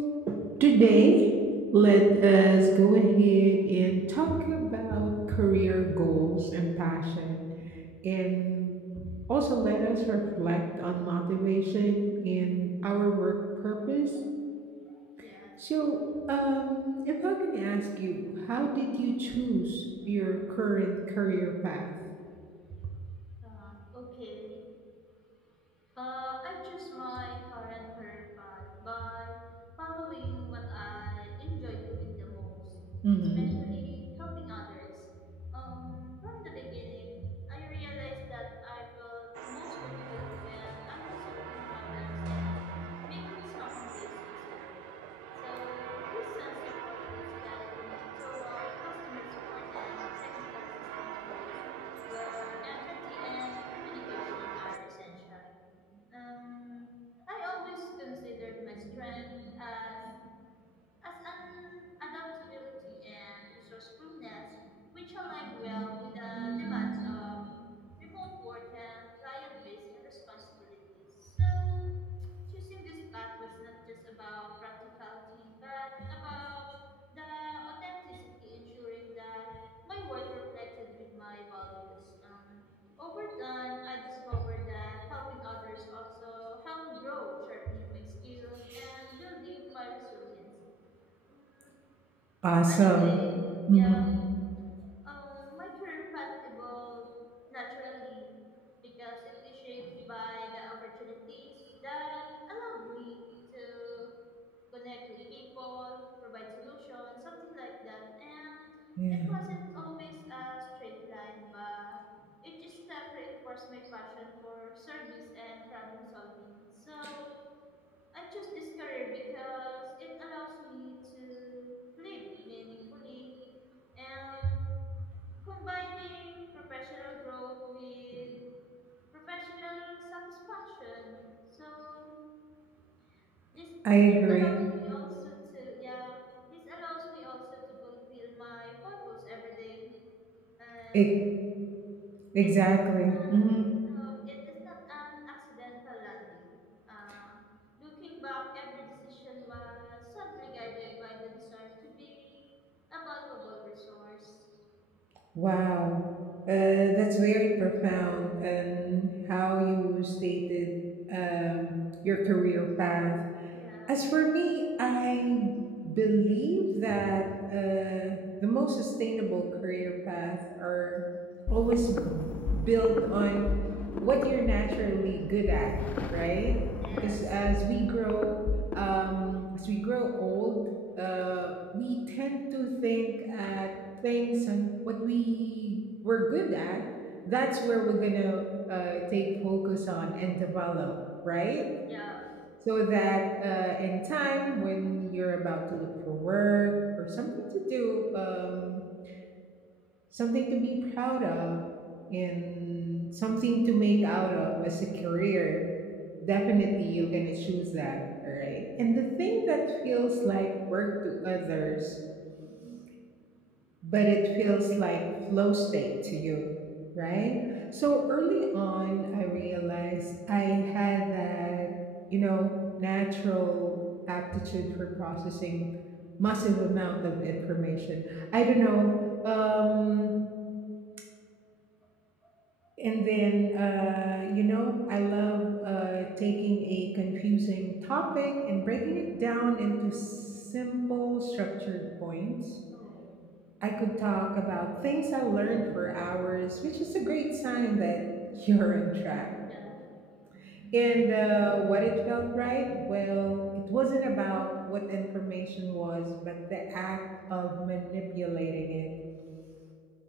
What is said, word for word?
Today, let us go ahead and talk about career goals and passion. And also, let us reflect on motivation in our work purpose. So, um, if I can ask you, how did you choose your current career path? Uh, okay. Uh, I choose my current career path by following what I enjoy doing the most, Mm-hmm. especially helping others. Um, from the beginning, I realized that I felt most fulfilled when I was solving problems and making someone days easier. So this sense of purpose guided me toward customer support and technical assistance roles where empathy and communication are essential. Um, I always considered my strength as as an adaptability and resourcefulness, which align well with the demands of remote work and client-facing responsibilities. So, choosing this path was not just about practicality, but about the authenticity, ensuring that my work reflected with my values. Um, over time, I discovered that helping others also helped me grow, sharpening my skills and building my resilience. Mm, anyway, Awesome. yeah, Mhm. um, my career path evolved naturally because it is shaped by the opportunities that allowed me to connect with people, provide solutions, something like that. And it Yeah. wasn't always a straight line, but each step reinforced my passion for service and problem solving. So I chose this career because it allows me to live meaningfully and combining professional growth with professional satisfaction. So this I it allows agree. me also to yeah this allows me also to fulfill my purpose every day, and E- it is not exactly. an Mhm. uh, it is not an accidental landing. uh Looking back, every decision was subtly guided by the desire to be a valuable resource. Wow. Uh, that's very profound, and how you stated um, your career path. Yeah. As for me, I believe that uh, the most sustainable career path are always built on what you're naturally good at, right? Because Yes. as we grow, um, as we grow old, uh, we tend to think at things on what we were good at. That's where we're gonna uh, take focus on and develop, right? Yeah. So that uh, in time when you're about to look for work or something to do, um, something to be proud of, and something to make out of as a career, definitely you're going to choose that. All right. And the thing that feels like work to others, but it feels like flow state to you, right? So early on, I realized I had that, you know, natural aptitude for processing massive amount of information. I don't know. Um, and then, uh, you know, I love uh, taking a confusing topic and breaking it down into simple, structured points. Oh. I could talk about things I learned for hours, which is a great sign that you're on track. Yeah. And uh, what it felt right? Well, it wasn't about what the information was, but the act of manipulating it.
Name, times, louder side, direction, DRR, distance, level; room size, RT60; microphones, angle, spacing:
voice 1, 0.3-1.3 1.7-8.8 9.3-13.4 13.6-14.2 15.2-16.0 16.3-21.9 33.0-33.6 58.8-59.5 60.2-60.3 65.6-65.9 66.2-67.2 71.4-71.5 83.8-84.0 84.3-84.4 88.5-88.9 92.4-93.2 93.7-94.0 109.0-109.4 117.0-117.1 133.8-134.6 140.9-141.2 142.3-143.8 147.1-147.2 155.3-156.0 156.5-160.7 161.1-161.7 162.0-163.6 163.9-165.6 165.8-171.0 171.5-173.5 174.0-175.8 176.1-176.6 177.0-178.4 178.7-180.7 181.0-183.7 184.0-186.8 187.3-190.9 191.2-191.6 192.7-199.2 200.1-201.6 202.1-205.6 206.2-212.0 212.5-212.8 213.8-215.0 215.3-216.5 216.9-221.7 222.1-223.8 224.1-225.7 226.2-230.2 232.8-242.6 243.6-248.0 248.3-249.3 250.3-257.0 257.3-258.9, right 3 dB, 35° right, 3 dB, 0.6 m, -28 dB
voice 2, 14.9-15.5 17.2-17.3 20.0-20.1 23.4-24.7 25.9-29.4 29.8-32.9 33.4-44.8 45.1-51.6 52.1-55.5 56.1-56.9 57.2-60.2 60.6-60.7 61.0-64.5 64.9-67.7 68.0-76.7 77.1-79.5 79.9-82.6 83.0-90.6 91.3-91.8 92.6-93.4 93.7-94.1 94.8-97.1 97.5-98.3 98.8-101.5 101.8-103.2 103.5-104.1 104.7-108.6 109.1-117.3 118.1-123.3 123.9-124.6 125.4-128.4 129.1-131.2 131.5-132.1 133.5-133.7 134.1-134.6 134.8-136.2 136.5-140.0 140.6-141.1 142.4-142.5 143.1-143.4 143.9-146.6 146.9-147.4 147.8-152.3 152.9-154.5 163.5-164.0 176.8-177.4 183.4-183.6 189.2-189.4 191.9-192.3 217.3-217.6 232.2-232.3 232.6-232.7 242.7-243.3 249.4-249.9 250.5-250.7, left 1 dB, 5° left, -4 dB, 1.8 m, -45 dB
sound 1, 39.3-54.8, right 11 dB, 85° right, 0.4 m, -43 dB
sound 2, 171.5-179.0, left 3 dB, 30° left, 0.5 m, -33 dB
6.7 x 4.4 x 6.2 m, 2.4 s
cardioid pair, 140°, 6 cm